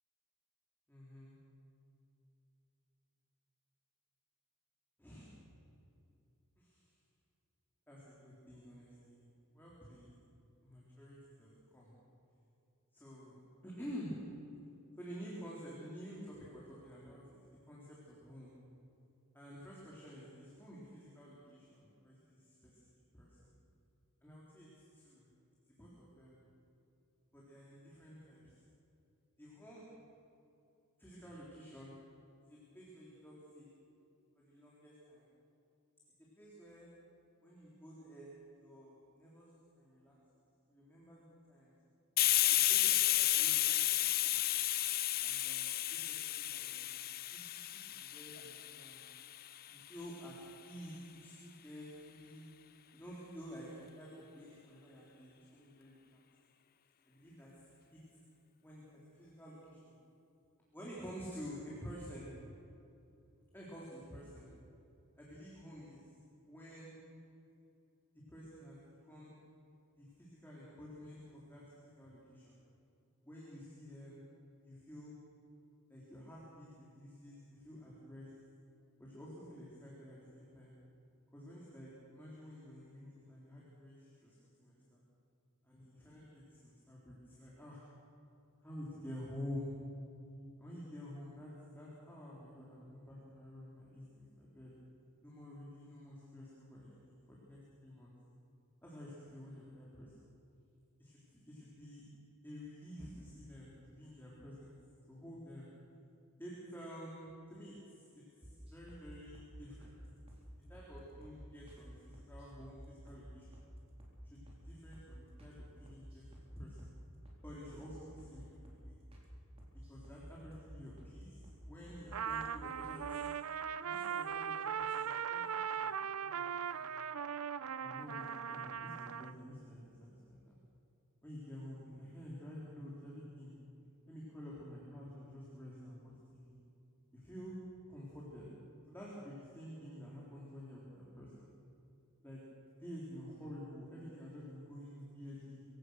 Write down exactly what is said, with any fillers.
Mhm. That's a good thing, honestly. Well played. Maturity does come. So, so the new concept, the new topic we're talking about is the concept of home. And the first question is: Is home a physical location or is it a specific person? And I would say it's two. It's the both of them, but they are in different types. The home physical location is a place where you felt safe for the longest time. It's a place where when you go there, your nervous system relaxes. You remember good times. It's a place that you are very comfortable in, and um, a place where you feel like this, this is where I belong. You feel at ease. You sleep there fully. You don't feel like the type of way whenever you're there, you just feel very relaxed. I believe that's it when as a physical location. When it comes to a person, when it comes to a person, I believe home is when the person has become the physical embodiment of that physical location. When you see them, you feel like your heartbeat reduces, you feel at rest, but you also feel excited at the same time. Because when it's like, imagine when you were in uni and you had a very stressful semester, and then you finally get the semester break, it's like, ah, can't wait to get home. And when you get home, that's that's oh my god, I'll go back to my room, my A C with my bed. No more reading, no more stress over anything for the next three months. That's how you should feel when you're with that person. It should f- it should be a relief to see them, to be in their presence, to hold them. It's um to me it's it's very, very different. The type of feeling you get from a physical home, physical location should be different from the type of feeling you get from a person. But it should also be similar in a way because that, that person give you a peace when you're going through whatever it is. You see that type of person that when you talk to them, you don't feel like I'm not waiting here. I miss my bed. I miss my this. I miss my that. When you get home, you're like, hey, dry clothes, everything. Let me curl up on my couch and just rest and watch T V. You feel comforted. So that should be the same thing that happens when you're with that person. Like the day has been horrible. Everything has just been going weirdly.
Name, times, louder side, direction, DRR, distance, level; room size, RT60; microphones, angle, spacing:
voice 1, 0.9-1.3 5.0-5.3 6.6-6.9 7.9-9.2 9.5-10.1 10.6-11.9 12.9-13.4 13.6-14.2 15.0-18.6 19.3-22.8 23.1-23.5 24.2-25.2 25.8-26.4 27.3-28.6 29.4-29.9 31.0-31.9 32.5-33.7 34.4-35.2 36.4-36.9 37.4-39.5 39.8-40.2 40.7-41.7 42.5-44.4 45.2-47.0 47.3-49.0 49.7-50.4 50.6-52.5 52.9-56.2 57.1-57.6 57.9-58.0 58.6-60.0 60.7-62.3 63.5-64.5 65.2-66.0 66.5-67.0 68.3-69.3 70.0-72.6 73.2-74.3 74.6-75.1 75.9-78.3 79.0-80.8 81.3-85.0 85.6-87.9 88.6-89.7 90.6-94.7 95.2-98.1 98.8-100.2 101.0-102.0 102.4-104.7 105.1-105.7 106.4-110.0 110.6-113.6 114.2-116.9 117.4-119.0 119.9-123.3 123.8-125.9 126.2-126.9 127.8-130.5 131.2-133.5 134.1-136.6 137.1-137.6 137.9-138.5 138.9-141.5 142.2-142.4 142.7-145.6, equal, 10° left, -6 dB, 3.8 m, -50 dB
Hiss, 42.2-49.6, left 14 dB, 45° left, 0.5 m, -32 dB
sound 1, 108.4-109.0 109.3-109.5 109.8-110.0 110.3-110.4 110.7-110.9 111.2-111.4 111.7-111.8 112.1-112.8 113.1-113.2 113.5-113.7 114.0-114.2 114.5-114.6 114.9-115.1 115.4-115.6 115.9-116.5 116.8-116.9 117.2-117.4 117.7-117.9 118.2-118.3 118.6-118.8 119.1-119.3 119.6-120.2 120.5-120.7 121.0-121.1 121.4-121.6 121.9-122.1 122.4-122.5 122.8-123.0, equal, 25° right, 4.0 m, -55 dB
Trumpet, 122.1-129.3, right 8 dB, 70° right, 0.6 m, -39 dB
25.0 x 16.5 x 6.5 m, 2.7 s
head